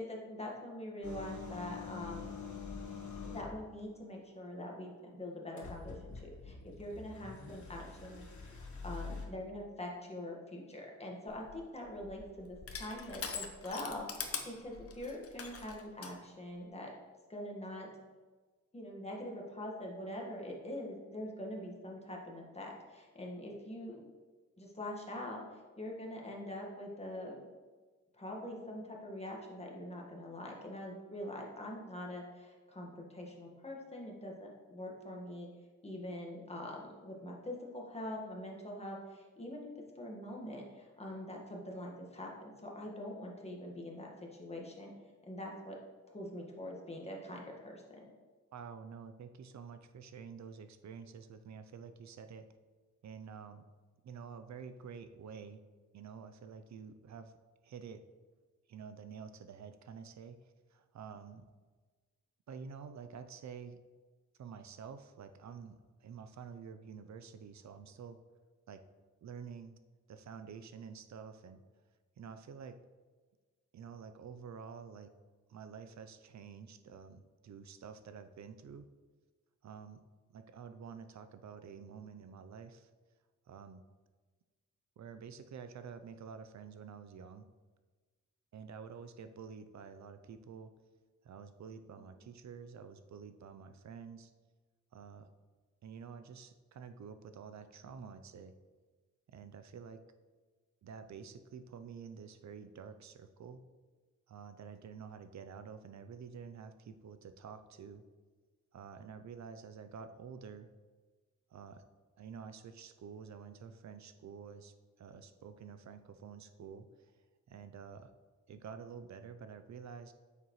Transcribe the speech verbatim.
That's when we realized that um, that we need to make sure that we can build a better foundation too. If you're going to have some actions, um, they're going to affect your future. And so I think that relates to this kindness as well, because if you're going to have an action that's going to not, you know, negative or positive, whatever it is, there's going to be some type of effect. And if you just lash out, you're going to end up with a probably some type of reaction that you're not going to like. And I realize I'm not a confrontational person. It doesn't work for me, even um, with my physical health, my mental health, even if it's for a moment um, that something like this happens. So I don't want to even be in that situation. And that's what pulls me towards being a kinder person. Wow, no, thank you so much for sharing those experiences with me. I feel like you said it in, um, you know, a very great way. You know, I feel like you have hit it, you know, the nail to the head, kind of say. Um, but, you know, like I'd say for myself, like I'm in my final year of university, so I'm still like learning the foundation and stuff. And, you know, I feel like, you know, like overall, like my life has changed um, through stuff that I've been through. Um, like I would want to talk about a moment in my life um, where basically I tried to make a lot of friends when I was young, and I would always get bullied by a lot of people. I was bullied by my teachers, I was bullied by my friends, uh, and you know, I just kind of grew up with all that trauma, I'd say. And I feel like that basically put me in this very dark circle Uh, that I didn't know how to get out of, and I really didn't have people to talk to. Uh, and I realized as I got older, uh, you know, I switched schools. I went to a French school. I uh, spoke in a Francophone school, and uh, it got a little better, but I realized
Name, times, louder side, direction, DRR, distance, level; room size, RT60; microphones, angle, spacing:
voice 1, 0.0-2.4 3.2-16.9 17.3-17.9 18.7-24.0 24.6-27.4 28.1-35.5 35.8-39.7 40.0-44.1 44.4-44.9 45.3-45.8 46.1-48.0, left 1 dB, 20° left, -1 dB, 1.6 m, -44 dB
sound 1, 1.0-3.6 5.6-9.2, left 5 dB, 70° left, 1.5 m, -45 dB
Crushing, 11.3-16.2, left 5 dB, 50° left, 0.8 m, -44 dB
voice 2, 48.5-52.5 53.0-53.7 54.0-55.6 55.9-57.3 57.6-58.0 58.7-61.5 62.5-63.8 64.4-68.2 68.7-68.8 69.2-69.7 70.1-71.6 72.2-72.8 73.7-75.1 75.5-78.9 79.6-80.0 80.3-82.9 83.5-83.8 85.0-87.5 88.5-90.7 91.2-94.3 94.9-95.3 95.8-98.5 99.3-100.0 100.8-103.6 104.3-108.0 108.7-110.7 111.5-111.8 112.2-117.1 117.5-118.1 118.5-120.1, right 6 dB, 65° right, 10 dB, 0.6 m, -49 dB
8.8 x 6.7 x 3.1 m, 1.4 s
wide cardioid pair, 120°, 30 cm